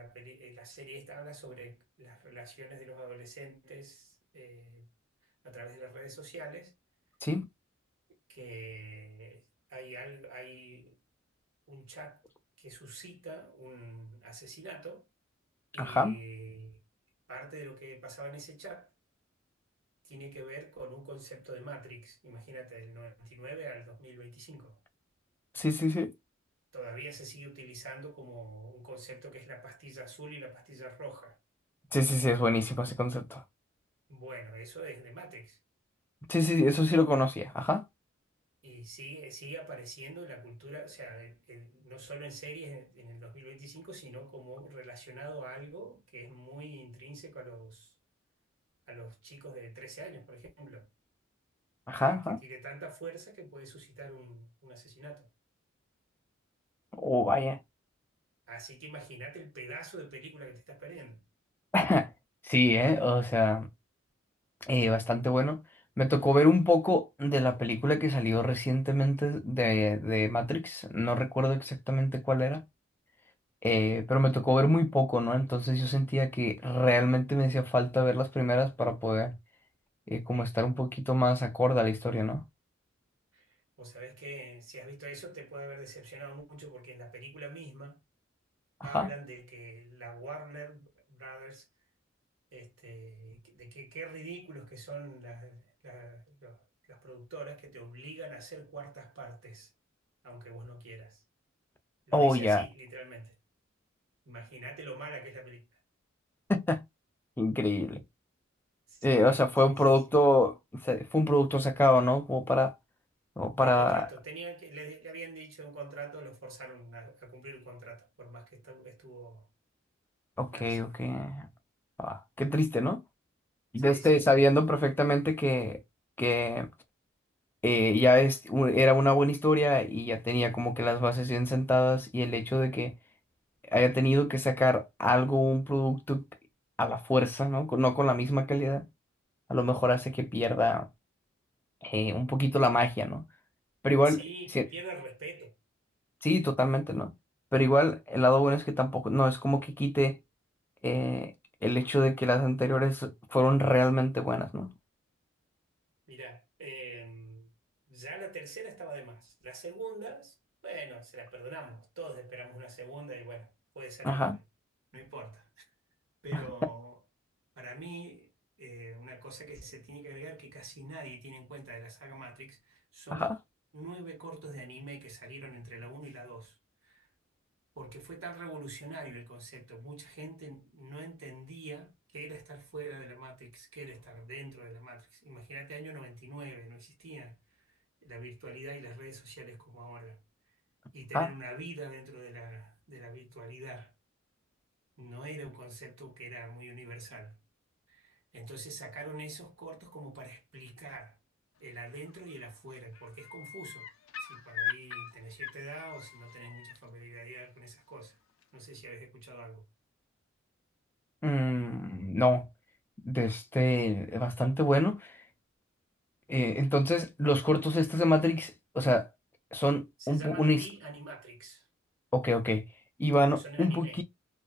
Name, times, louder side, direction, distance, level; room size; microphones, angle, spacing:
voice 1, 0.0-4.9 5.4-6.7 8.3-11.0 11.7-12.2 12.6-15.0 15.7-16.8 17.3-18.9 20.0-24.8 26.7-31.4 34.1-35.6 38.6-47.9 48.9-50.9 52.0-55.3 58.5-61.2 80.3-80.5 83.3-88.0 88.8-91.7 92.5-99.7 100.2-101.2 102.1-103.4 104.2-105.7 108.9-110.2 113.5-119.5 120.5-121.0 123.8-124.4 144.1-145.5 156.1-157.5 157.9-160.3 160.6-163.5 163.7-164.4 164.9-165.7 166.2-167.0 167.6-168.3 168.6-173.3 173.7-176.6 176.8-177.1 177.8-187.4 188.0-190.2 190.9-193.9 195.0-197.4 197.9-201.2 201.6-203.9 204.2-208.2 208.5-209.6 220.0-221.7 223.3-224.0, right 2 dB, 80° right, 1.1 m, -45 dB
voice 2, 15.8-16.1 25.6-26.1 31.9-33.4 36.3-37.8 51.9-52.4 56.9-57.6 61.7-62.1 62.4-63.7 64.7-65.6 66.0-72.6 73.6-79.3 80.1-82.4 88.9-89.1 102.1-102.6 106.5-106.8 107.4-108.0 109.0-112.7 113.4-114.1 120.4-121.5 122.0-123.0 123.7-125.8 126.2-126.7 127.6-132.9 133.7-136.2 136.8-138.8 139.5-140.9 141.8-143.2 143.8-144.2 144.5-144.6 146.2-147.1 147.5-150.2 150.8-151.3 151.6-154.7 164.0-164.4 173.1-173.3 191.1-191.3 211.2-212.5 213.0-215.1 216.3-219.1 219.5-220.6 222.1-222.6 223.0-224.0, left 1 dB, 10° left, 0.3 m, -26 dB
sound 1, 202.1-202.4 202.7-206.8 208.4-208.5, left 10 dB, 80° left, 0.4 m, -40 dB
2.4 x 2.3 x 2.2 m
head